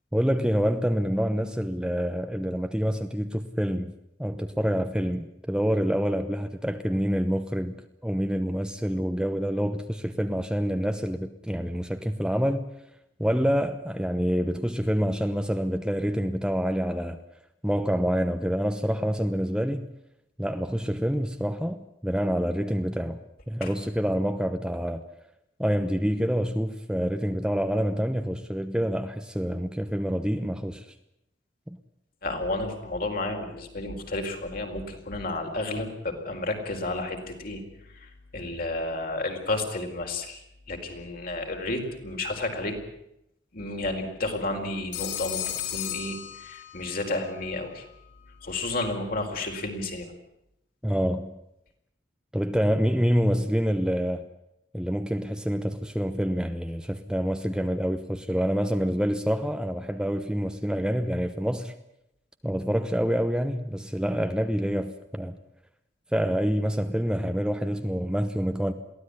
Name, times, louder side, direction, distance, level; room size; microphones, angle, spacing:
voice 1, 0.1-3.9 4.2-7.7 8.0-12.6 13.2-17.2 17.6-19.9 20.4-23.2 23.5-25.0 25.6-30.8 31.7-31.8 50.8-51.3 52.3-54.2 54.7-61.7 62.4-65.4 66.1-68.7, equal, 5° right, 1.0 m, -27 dB
voice 2, 32.2-37.6 37.9-40.4 40.7-42.7 43.5-47.8 48.4-50.1, left 2 dB, 55° left, 4.5 m, -31 dB
Telephone, 44.9-47.0, left 11 dB, 80° left, 4.1 m, -34 dB
23.0 x 16.0 x 9.9 m
head